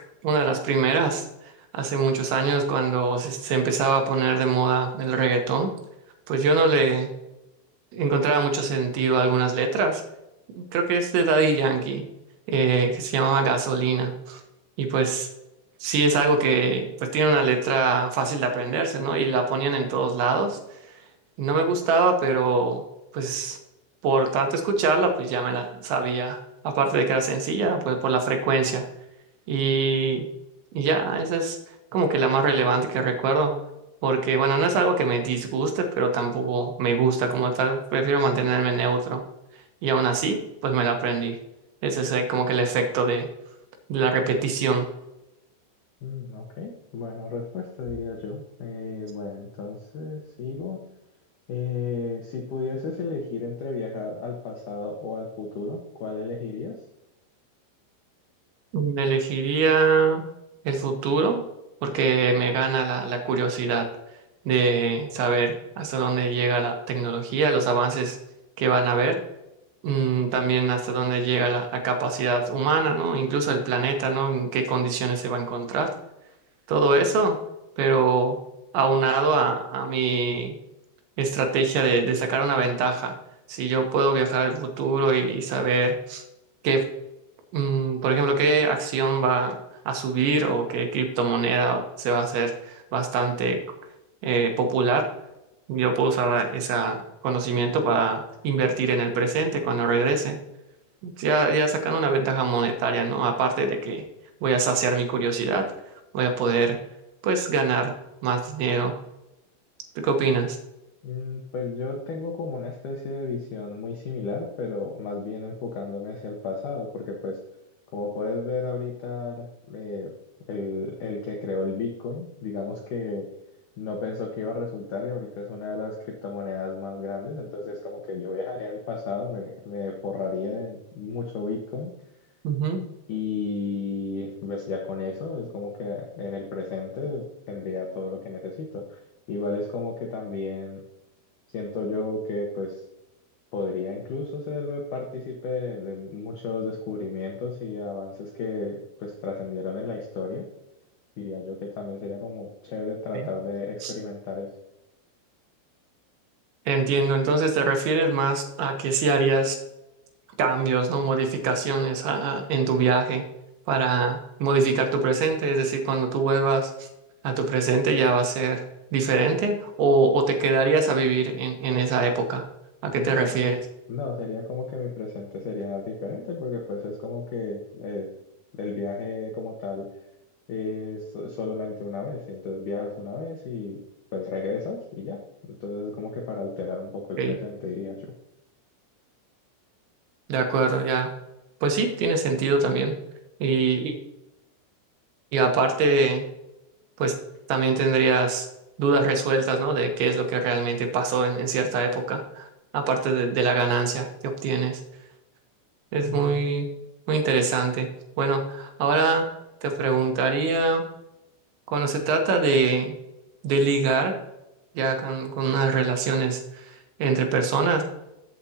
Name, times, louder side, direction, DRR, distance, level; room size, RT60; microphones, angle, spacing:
voice 1, 0.2-1.2 1.7-5.7 6.3-7.1 7.9-10.0 10.6-12.0 12.5-14.4 14.8-15.3 15.8-20.6 21.4-22.8 23.1-23.6 24.0-26.4 26.6-28.8 29.5-30.3 30.7-31.6 31.9-33.6 34.0-39.2 39.8-41.4 41.8-43.3 43.9-44.9 58.7-60.3 60.6-61.4 61.8-63.9 64.5-68.2 68.6-69.2 69.8-75.9 76.7-77.4 77.8-78.4 78.7-80.6 81.2-83.2 83.5-86.2 86.6-86.8 87.5-89.6 89.9-93.6 94.2-95.1 95.7-100.4 101.0-104.0 104.4-105.7 106.1-106.8 107.2-107.9 108.2-108.9 110.0-110.6 132.4-132.8 153.8-153.9 156.7-159.6 160.4-163.2 163.7-166.9 167.2-168.6 168.9-172.4 172.8-173.6 187.2-187.4 190.3-191.1 191.6-192.9 193.4-194.0 195.3-196.3 197.0-197.1 197.5-198.5 198.8-202.5 202.7-204.8 205.9-206.7 207.1-207.9 208.2-209.3 209.6-210.9 211.7-213.0 213.4-214.1 214.8-217.8, right 4 dB, 75° right, 5 dB, 3.3 m, -23 dB
voice 2, 46.0-50.8 51.5-56.7 111.0-117.4 117.9-120.1 120.5-123.3 123.8-131.9 133.1-139.0 139.3-140.8 141.5-142.8 143.5-150.5 151.2-154.5 172.9-173.4 173.9-178.1 178.5-179.9 180.5-183.8 184.1-188.1 206.0-206.4, left 4 dB, 90° left, 1 dB, 1.7 m, -32 dB
14.0 x 7.7 x 2.9 m, 0.91 s
omnidirectional pair, 5.4 m